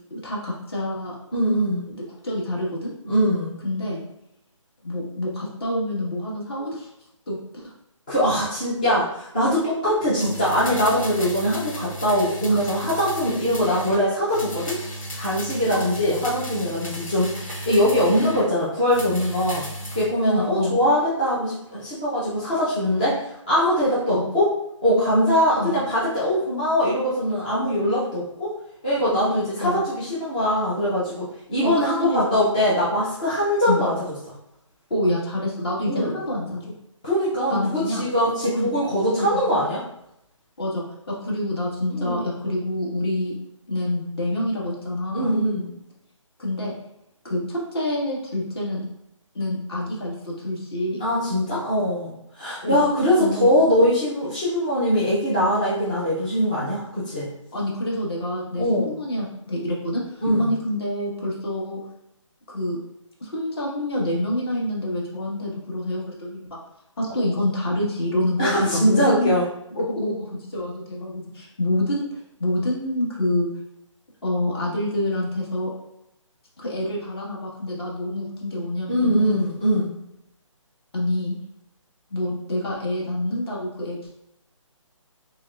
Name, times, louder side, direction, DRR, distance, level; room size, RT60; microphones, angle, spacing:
voice 1, 0.1-1.2 1.9-2.9 3.6-4.0 4.8-6.9 7.3-7.7 10.2-10.3 12.5-12.9 15.7-15.9 20.3-20.8 24.1-24.3 25.6-25.8 29.6-29.8 31.6-31.7 32.0-32.4 33.7-33.8 34.9-36.6 37.5-38.1 38.5-39.4 40.6-43.4 43.7-45.3 46.4-46.8 47.2-48.8 49.3-51.0 52.6-52.8 53.2-53.5 57.5-61.8 62.5-62.8 63.2-66.6 67.0-69.4 69.7-72.1 72.4-73.5 74.2-75.7 76.6-79.4 80.9-81.3 82.1-84.1, left 1 dB, 50° left, -4 dB, 1.5 m, -27 dB
voice 2, 1.3-1.8 3.1-3.5 8.1-14.8 15.1-19.6 19.9-24.5 24.8-28.5 28.8-34.0 34.2-34.3 35.9-36.1 37.0-39.8 41.9-42.1 45.1-45.7 51.0-57.3 58.6-58.9 60.2-60.5 68.4-69.4 78.9-79.9, equal, 15° left, -9 dB, 0.4 m, -22 dB
sound 1, 10.2-14.0 14.3-18.5 18.9-20.1 20.4-20.5, equal, 80° left, 1.4 m, -34 dB
6.1 x 2.1 x 2.4 m, 0.83 s
hypercardioid pair, 170°, 17 cm